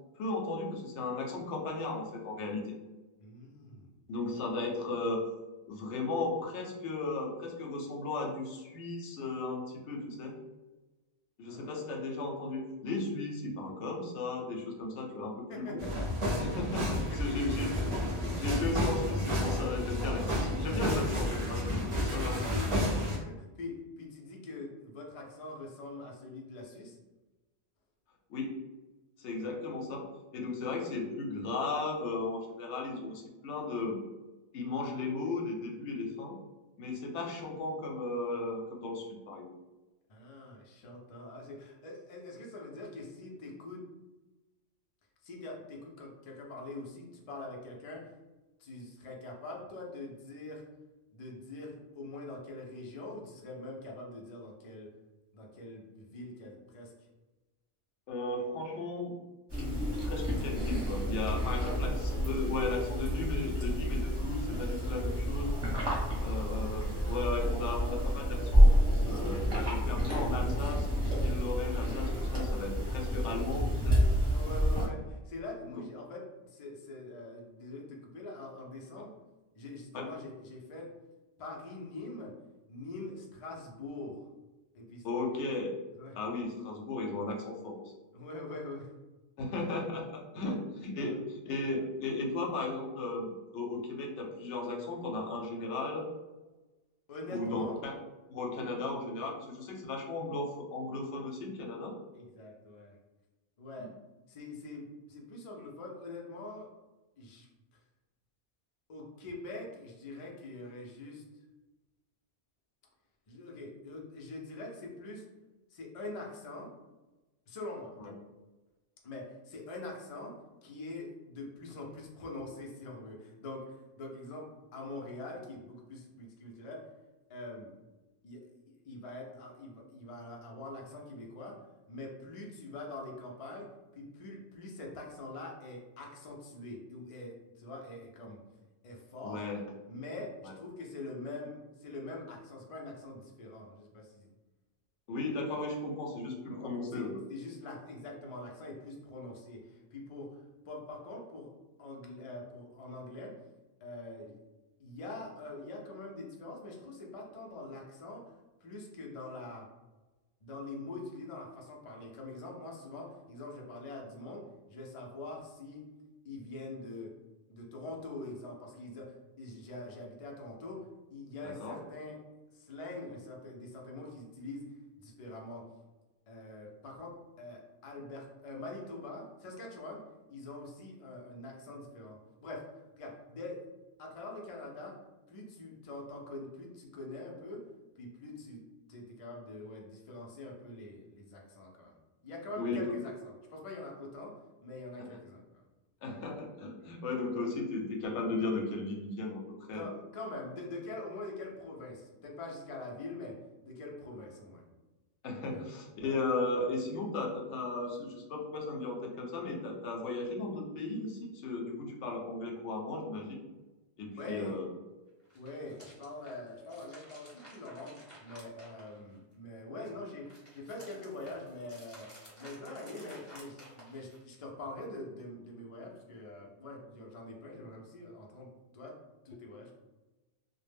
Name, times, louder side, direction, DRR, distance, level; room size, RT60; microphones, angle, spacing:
voice 1, 0.2-2.7 4.1-5.3 5.7-10.3 11.4-15.8 16.4-22.4 28.3-28.6 29.2-33.9 34.5-36.4 36.8-39.5 58.1-59.1 59.5-65.5 66.2-74.0 75.6-75.8 79.9-80.1 85.0-85.8 86.1-87.8 89.4-96.0 97.3-97.9 98.3-102.0 103.8-103.9 118.0-118.1 139.2-139.6 140.4-140.5 145.1-147.1 171.4-171.8 192.6-193.0 195.0-195.1 196.0-199.4 199.7-199.9 205.2-213.4 214.0-214.6, left 3 dB, 85° left, 1 dB, 0.9 m, -36 dB
voice 2, 3.2-3.9 11.4-11.9 15.5-16.1 17.1-17.6 20.7-21.0 22.3-27.0 40.1-43.8 45.2-48.1 48.6-50.6 51.1-54.9 55.3-56.9 61.6-61.8 65.8-66.4 72.1-72.3 74.2-79.1 79.5-80.9 81.4-82.3 82.7-84.2 84.7-85.0 86.0-86.2 88.1-88.9 90.4-90.6 90.9-91.2 91.7-91.9 97.1-97.7 102.1-103.0 103.6-103.9 104.3-106.7 107.2-107.5 108.9-111.2 113.3-115.2 115.7-116.7 117.5-118.2 119.0-120.4 120.6-126.9 127.3-127.7 128.2-131.6 131.9-133.7 133.9-138.4 138.8-139.5 139.9-144.3 146.5-151.5 151.8-153.3 153.8-154.4 154.8-158.3 158.6-159.7 160.4-165.8 166.2-167.1 167.5-170.8 171.1-172.2 172.5-174.7 175.0-175.7 176.3-180.0 180.3-182.7 183.0-183.6 184.0-185.0 185.3-187.6 188.0-188.6 188.9-191.9 192.2-194.3 194.6-195.4 196.8-196.9 199.7-203.4 203.6-204.6 205.5-205.6 206.1-206.2 214.2-214.6 215.3-222.1 222.4-228.5 228.7-229.0 229.2-229.8, left 2 dB, 50° left, -1 dB, 0.4 m, -44 dB
sound 1, 15.8-23.2, left 1 dB, 45° right, 0.4 m, -31 dB
sound 2, 59.5-74.9, equal, 25° right, 0.8 m, -29 dB
sound 3, 215.2-219.3 219.7-224.3, equal, 15° left, 0.7 m, -54 dB
2.1 x 2.1 x 3.3 m, 1.1 s
omnidirectional pair, 1.2 m